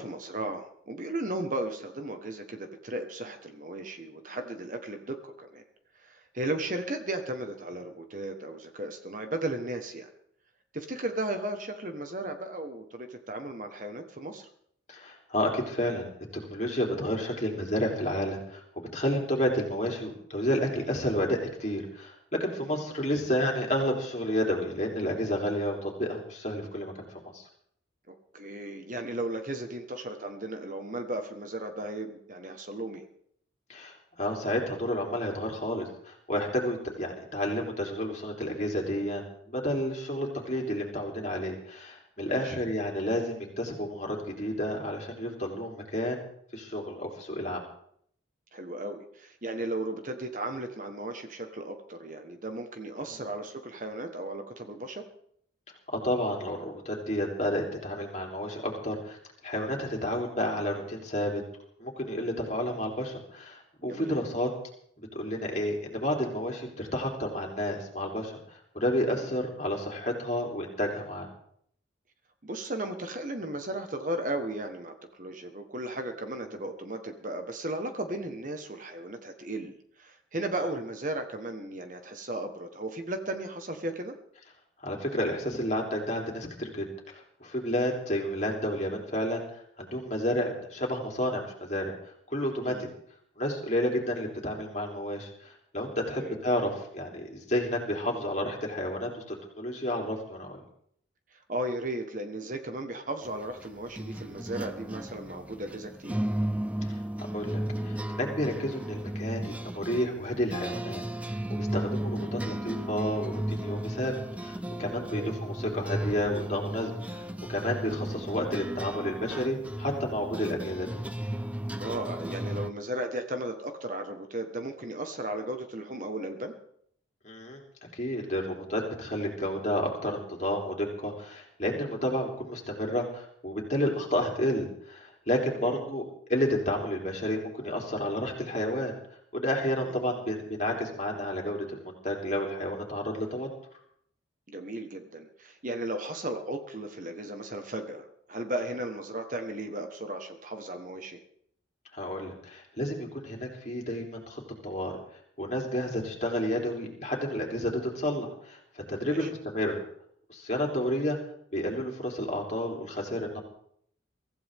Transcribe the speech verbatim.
في مزرعة وبيقولوا إنهم بقوا يستخدموا أجهزة كده بتراقب صحة المواشي وتحدد الأكل بدقة كمان. هي لو الشركات دي اعتمدت على روبوتات أو ذكاء اصطناعي بدل الناس يعني، تفتكر ده هيغير شكل المزارع بقى وطريقة التعامل مع الحيوانات في مصر؟ آه أكيد فعلا التكنولوجيا بتغير شكل المزارع في العالم وبتخلي متابعة المواشي وتوزيع الأكل أسهل وأدق كتير. لكن في مصر لسه يعني أغلب الشغل يدوي لأن الأجهزة غالية وتطبيقها مش سهل في كل مكان في مصر. أوكي، يعني لو الأجهزة دي انتشرت عندنا العمال بقى في المزارع ده هي يعني هيحصل لهم إيه؟ اه ساعتها دور العمال هيتغير خالص وهيحتاجوا يت... يعني يتعلموا تشغيل وصيانة الأجهزة دي بدل الشغل التقليدي اللي متعودين عليه. من ماشي. الآخر يعني لازم يكتسبوا مهارات جديدة علشان يفضل لهم مكان في الشغل أو في سوق العمل. حلو أوي. يعني لو الروبوتات دي اتعاملت مع المواشي بشكل أكتر، يعني ده ممكن يأثّر على سلوك الحيوانات أو علاقتها بالبشر؟ آه طبعًا، لو الروبوتات ديّة بدأت تتعامل مع المواشي أكتر، الحيوانات هتتعود بقى على روتين ثابت، ممكن يقل تفاعلها مع البشر، وفي جميل. دراسات بتقول لنا إيه، إن بعض المواشي بترتاح أكتر مع الناس، مع البشر، وده بيأثّر على صحتها وإنتاجها معانا. بُص، أنا متخيّل إن المزارع هتتغيّر أوي يعني مع التكنولوجيا، وكل حاجة كمان هتبقى أوتوماتيك بقى، بس العلاقة بين الناس والحيوانات هتقِل. هنا بقى والمزارع كمان يعني هتحسّها أبرد. هو في بلاد تانية حصل فيها كده؟ على فكرة الإحساس اللي عندك ده عند ناس كتير جدًا، وفي بلاد زي هولندا واليابان فعلًا عندهم مزارع شبه مصانع مش مزارع، كله إمم. أوتوماتيك، وناس قليلة جدًا اللي بتتعامل مع المواشي. لو أنت تحب أوكي. تعرف يعني إزاي هناك بيحافظوا على راحة الحيوانات وسط التكنولوجيا عرّفني وأنا أقول لك. آه يا ريت، لإن إزاي كمان بيحافظوا على راحة المواشي دي في المزارع دي مثلًا مع وجود أجهزة كتير؟ هاقول لك، هناك بيركّزوا إن المكان يبقى مريح وهادي للحيوانات، وبيستخدموا روبوتات لطيفة وروتين يومي ثابت، وكمان بيضيفوا موسيقى هادية وإضاءة مناسبة، وكمان بيخصصوا وقت للتعامل البشري حتى مع وجود الأجهزة دي. رائع. يعني لو المزارع دي اعتمدت أكتر على الروبوتات، ده ممكن يأثّر على جودة اللحوم أو الألبان؟ اهم، أكيد الروبوتات بتخلّي الجودة أكتر انتظام ودقة، لإن المتابعة بتكون مستمرة، وبالتالي الأخطاء هتقل، لكن أوكي. برضه قلة التعامل البشري ممكن يأثّر على راحة الحيوان، وده أحيانًا إمم. طبعًا بين بينعكس معانا على جودة المنتج لو الحيوان اتعرّض لتوتر. جميل جدًا. يعني لو حصل عُطل في الأجهزة مثلًا فجأة، هل بقى هنا المزرعة تعمل إيه بقى بسرعة عشان تحافظ على المواشي؟ هاقول لك، لازم يكون هناك في دايمًا خطة طوارئ، وناس جاهزة تشتغل يدوي لحد ما الأجهزة دي تتصلح، فالتدريب ماشي. المستمر والصيانة الدورية بيقللوا فرص الأعطال والخسائر النقل.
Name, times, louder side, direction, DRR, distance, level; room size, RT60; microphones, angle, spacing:
voice 1, 0.0-5.6 6.0-10.1 10.7-14.5 22.6-22.8 28.1-33.0 42.2-42.5 48.5-55.0 63.8-64.1 69.1-69.3 72.4-84.1 92.6-92.9 96.2-96.4 101.5-106.2 115.1-115.3 121.7-126.5 135.6-135.8 139.8-140.1 144.5-151.2 159.0-159.3, right 1 dB, 45° right, 6 dB, 1.5 m, -35 dB
voice 2, 14.9-18.6 18.9-27.4 33.7-46.2 46.5-47.6 55.9-59.2 59.4-61.4 61.8-64.5 65.0-71.3 84.8-92.0 92.3-92.9 93.4-100.6 106.8-121.0 127.2-127.6 127.9-136.0 136.3-139.0 139.3-143.5 151.9-154.9 155.4-159.8 160.3-161.2 161.5-163.4, equal, 35° left, 0 dB, 3.5 m, -31 dB
sound 1, 103.2-122.7, right 1 dB, 5° right, 0.5 m, -35 dB
23.5 x 15.0 x 3.7 m, 0.66 s
head